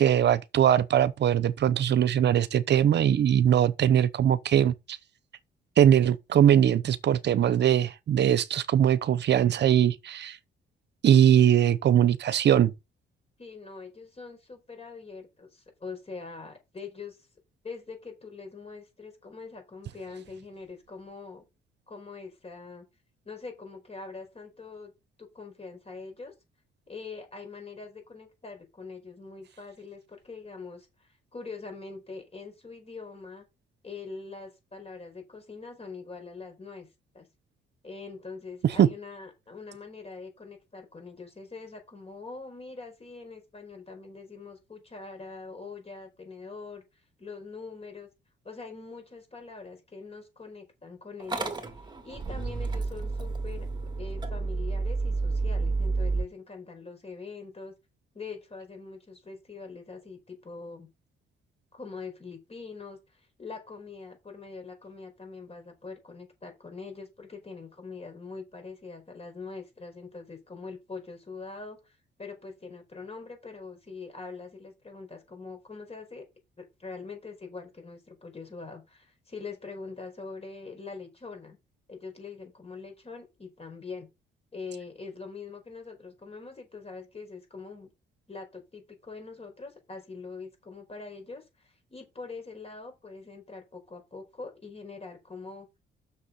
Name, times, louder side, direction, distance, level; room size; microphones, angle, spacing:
voice 1, 0.0-5.0 5.8-10.4 11.0-12.7 38.6-38.9, right 10 dB, 60° right, 0.8 m, -21 dB
voice 2, 13.4-17.2 17.6-21.4 21.9-22.9 23.2-24.9 25.2-26.3 26.9-33.5 33.8-36.9 37.1-37.3 37.8-46.8 47.2-48.1 48.4-51.6 52.0-53.7 54.0-57.8 58.1-60.9 61.7-63.0 63.4-76.3 76.6-81.6 81.9-84.1 84.5-87.9 88.3-95.7, left 4 dB, 30° left, 5.0 m, -43 dB
Motor vehicle (road) / Engine starting, 51.2-56.2, right 3 dB, 20° right, 2.4 m, -30 dB
7.1 x 6.5 x 5.4 m
cardioid pair, 90°, 20 cm